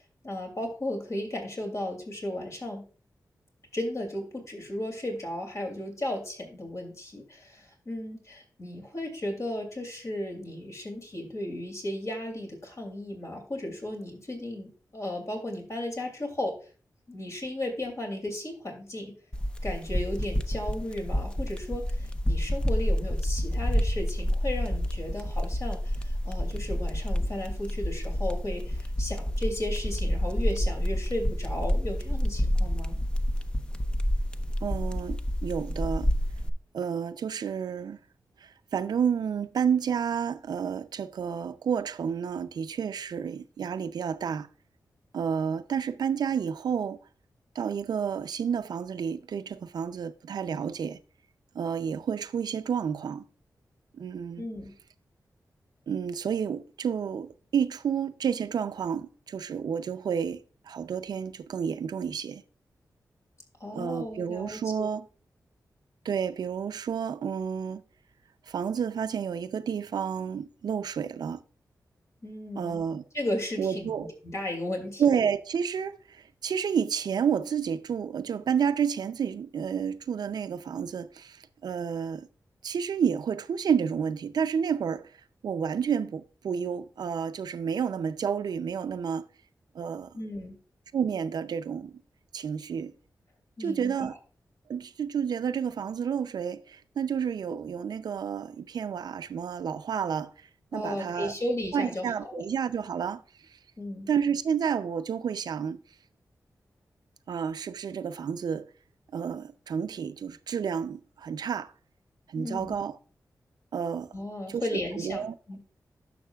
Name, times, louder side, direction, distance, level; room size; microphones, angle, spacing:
voice 1, 0.2-2.8 3.7-16.5 17.1-19.1 19.6-33.0 54.4-54.7 63.6-64.9 72.2-72.8 73.1-75.0 90.1-90.6 93.6-94.1 100.7-102.5 103.8-104.1 112.3-112.7 114.1-115.6, left 1 dB, 50° left, 2.7 m, -35 dB
sound 1, 19.3-36.5, equal, 15° left, 0.6 m, -28 dB
voice 2, 34.6-36.1 36.7-38.0 38.4-44.5 45.1-47.0 47.6-51.0 51.5-53.2 53.9-54.5 55.9-62.4 63.7-65.0 66.0-67.8 68.5-71.4 72.6-73.0 73.6-74.1 75.0-82.3 82.6-85.1 85.4-89.3 89.7-90.1 90.9-92.0 92.3-92.9 93.6-94.2 94.7-100.3 100.7-101.3 101.7-103.2 104.1-105.8 107.3-108.7 109.1-111.7 112.3-113.0 113.7-114.1 114.5-115.6, right 7 dB, 85° right, 0.5 m, -30 dB
11.0 x 6.5 x 2.3 m
wide cardioid pair, 85°, 7 cm